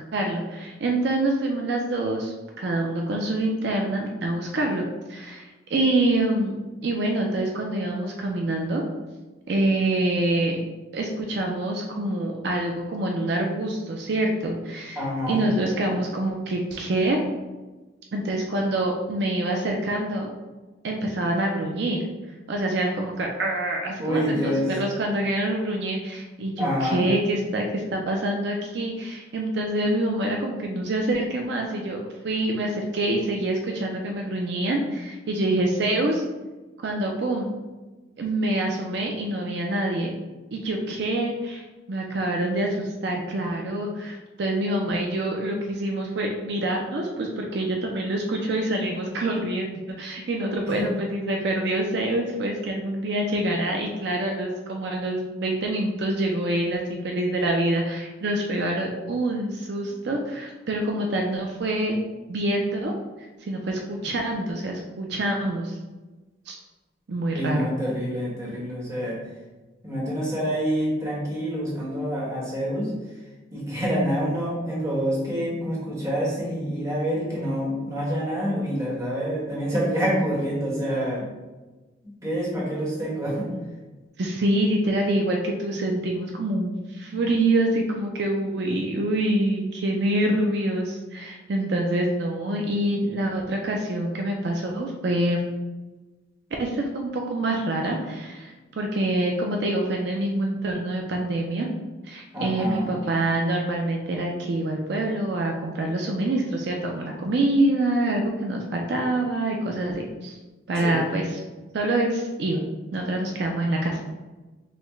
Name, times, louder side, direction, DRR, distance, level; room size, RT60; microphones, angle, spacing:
voice 1, 0.1-4.8 5.1-6.6 6.8-8.8 9.5-10.6 10.9-15.0 15.3-17.2 18.1-20.3 20.8-22.1 22.5-36.2 36.8-37.5 38.2-40.1 40.5-62.0 62.3-62.9 63.2-65.7 66.5-66.6 67.1-67.7 84.2-95.4 96.6-101.7 102.0-110.4 110.7-111.4 111.7-112.7 112.9-114.0, right 1 dB, 65° right, 1 dB, 0.4 m, -26 dB
voice 2, 15.0-15.4 24.0-24.8 26.6-27.0 50.8-50.9 67.3-69.2 69.8-72.9 73.5-81.3 82.0-83.5 84.7-84.8 102.3-102.9 110.8-111.0, equal, 15° right, -5 dB, 1.1 m, -27 dB
5.5 x 2.1 x 3.1 m, 1.2 s
head